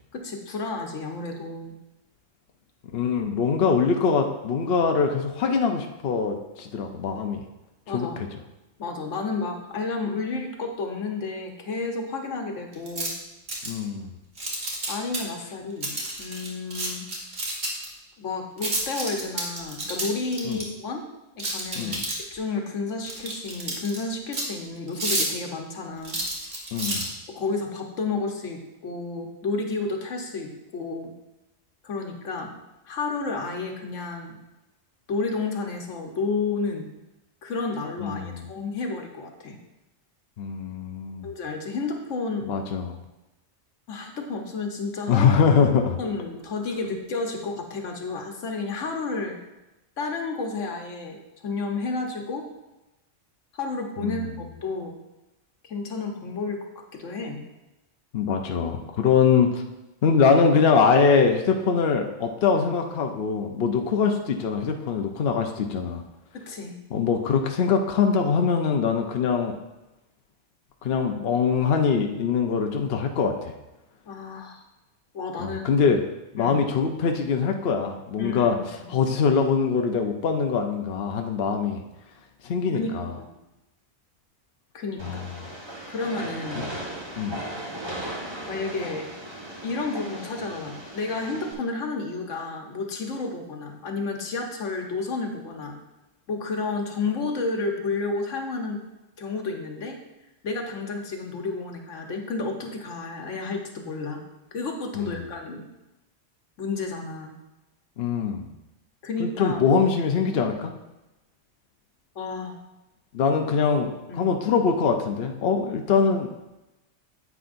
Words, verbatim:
그치, 불안하지, 아무래도. 음, 뭔가 올릴 것 같, 뭔가를 계속 확인하고 싶어지더라고, 마음이. 맞아. 조급해져. 맞아. 나는 막 알람 울릴 것도 없는데 계속 확인하게 되고, 음, 아니면 아싸리, 음, 막 롯데월드나, 그러니까 음, 놀이원에 가면은 음, 집중을 분산시킬 수 있는, 분산시킬 수 있는 요소들이 되게 많잖아. 음, 뭐 거기서 밥도 먹을 수 있고, 놀이기구도 탈 수 있고, 그러니까 하루를 아예 그냥 놀이동산에서 노는 그런 날로 아예 음, 정해버릴 것 같아. 음, 뭔지 알지? 핸드폰, 맞아. 아, 핸드폰 없으면 진짜 하루가 조금 더디게 느껴질 것 같아가지고, 아싸리 그냥 하루를 다른 곳에 아예 전념해가지고 하루를 보내는 음, 것도 괜찮은 방법일 것 같기도 해. 맞아. 그런, 근데 나는 그냥 아예 휴대폰을 없다고 생각하고, 뭐 놓고 갈 수도 있잖아. 휴대폰을 놓고 나갈 수도 있잖아. 그치? 어, 뭐 그렇게 생각한다고 하면은 나는 그냥, 그냥 멍하니 있는 거를 좀 더 할 것 같아. 아, 와, 어, 나는, 근데 마음이 음, 조급해지긴 할 거야. 뭔가 음, 어디서 연락 오는 거를 내가 못 받는 거 아닌가 하는 마음이 생기니까. 그니까, 그니까. 그러면은, 음, 만약에 이런 부분 찾아봐. 내가 핸드폰을 하는 이유가 뭐 지도를 보거나 아니면 지하철 노선을 보거나 뭐 그런 정보들을 보려고 사용하는 경우도 있는데 내가 당장 지금 놀이공원에 가야 돼. 근데 어떻게 가야 할지도 몰라. 그것부터도 음, 약간 문제잖아. 음. 그 좀 그니까, 모험심이 생기지 않을까? 와, 나는 그냥 한번 음, 뚫어볼 것 같은데. 어, 일단은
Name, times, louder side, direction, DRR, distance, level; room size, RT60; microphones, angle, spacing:
voice 1, 0.1-1.7 7.9-8.2 8.8-13.1 14.9-17.1 18.2-21.0 21.4-26.2 27.3-31.1 31.8-32.5 32.8-34.4 35.1-36.9 37.4-39.6 41.2-42.5 43.9-45.3 46.0-49.4 50.0-52.5 53.5-54.9 55.6-57.4 66.3-66.7 74.0-74.6 75.1-75.8 76.4-76.6 78.2-78.9 82.7-83.3 84.7-85.2 85.9-86.7 88.5-89.1 89.6-95.8 96.3-98.8 99.2-100.0 100.4-104.2 104.5-105.7 106.6-107.3 109.0-109.6 112.1-112.5 114.1-114.3, left 3 dB, 85° left, 3 dB, 1.4 m, -31 dB
voice 2, 2.9-7.4 7.9-8.3 13.7-14.1 20.4-20.6 21.8-22.0 26.7-27.1 38.0-38.5 40.4-41.3 42.4-43.0 45.1-46.0 54.0-54.4 58.1-59.6 60.0-66.0 66.9-69.6 70.8-73.5 75.4-76.0 76.3-81.8 82.4-83.2 85.0-85.3 86.5-86.6 87.2-87.4 104.9-105.2 108.0-108.5 109.2-110.7 113.1-116.3, left 5 dB, 60° left, 3 dB, 0.9 m, -23 dB
sound 1, 12.7-13.1 13.5-13.8 14.4-15.2 15.8-17.9 18.6-20.6 21.4-22.4 23.1-24.0 24.3-24.5 24.9-25.3 26.0-27.1, right 2 dB, 60° right, 1.8 m, -29 dB
Train, 85.0-91.5, right 1 dB, 20° right, 1.5 m, -37 dB
9.6 x 8.2 x 2.6 m, 0.99 s
omnidirectional pair, 1.3 m